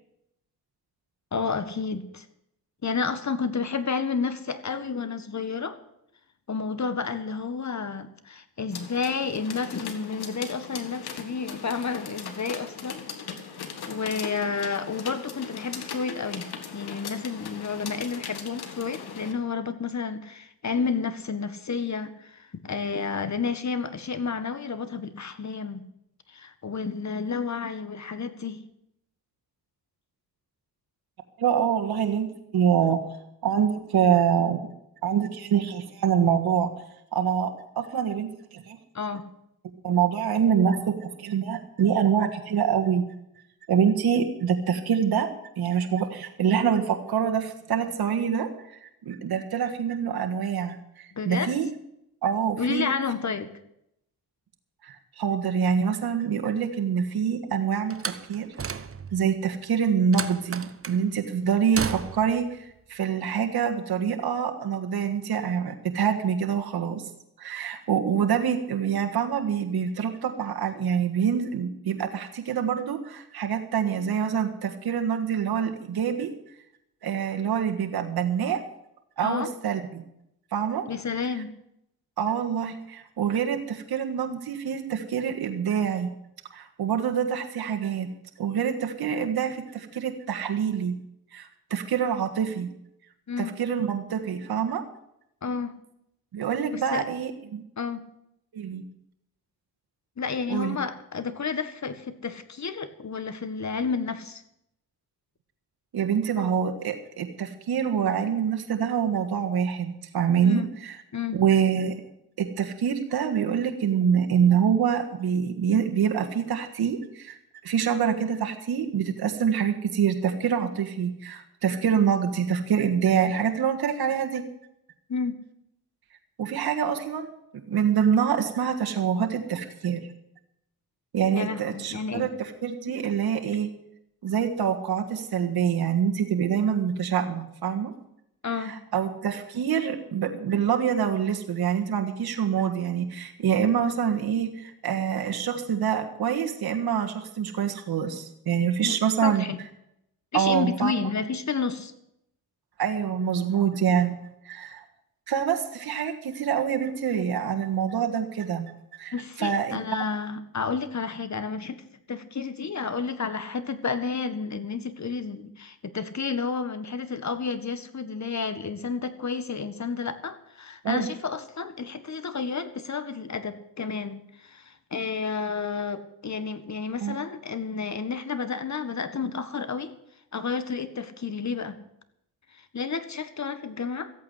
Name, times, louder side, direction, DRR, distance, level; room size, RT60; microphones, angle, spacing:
voice 1, 1.3-2.2 2.8-5.8 6.5-13.0 13.9-16.5 16.7-25.8 26.3-28.6 38.9-39.2 51.1-51.5 52.6-53.5 79.2-79.5 80.9-81.5 93.3-93.5 95.4-95.8 96.7-97.1 97.8-98.0 100.2-104.4 110.4-110.7 111.1-111.4 125.1-125.4 131.3-132.3 138.4-138.8 148.8-149.6 150.3-151.9 159.1-179.9 180.3-181.8 182.5-184.1, left 5 dB, 45° left, 12 dB, 1.7 m, -31 dB
sound 1, 8.7-19.3, left 6 dB, 80° left, 1.8 m, -39 dB
voice 2, 31.4-33.0 33.4-34.6 35.0-36.7 37.1-38.8 39.8-43.0 43.7-45.3 45.6-51.7 52.2-52.9 54.8-58.5 59.1-67.1 67.4-76.3 77.0-78.6 79.2-80.0 80.5-80.8 82.2-86.1 86.5-88.1 88.4-90.9 91.3-92.7 93.4-94.8 96.3-97.6 98.5-98.8 100.5-100.8 105.9-111.0 111.3-111.9 112.4-117.4 117.6-124.4 126.4-127.3 127.7-130.1 131.1-133.7 134.2-137.9 138.6-149.5 150.3-150.9 152.8-154.2 154.4-154.8 155.3-158.7 159.0-159.8 170.8-171.1 177.0-177.2, right 8 dB, 75° right, 4 dB, 1.6 m, -26 dB
Slam, 57.9-59.3 60.1-61.0 61.7-62.4, right 6 dB, 35° right, 1.0 m, -33 dB
14.5 x 8.6 x 8.0 m, 0.79 s
cardioid pair, 55°, 38 cm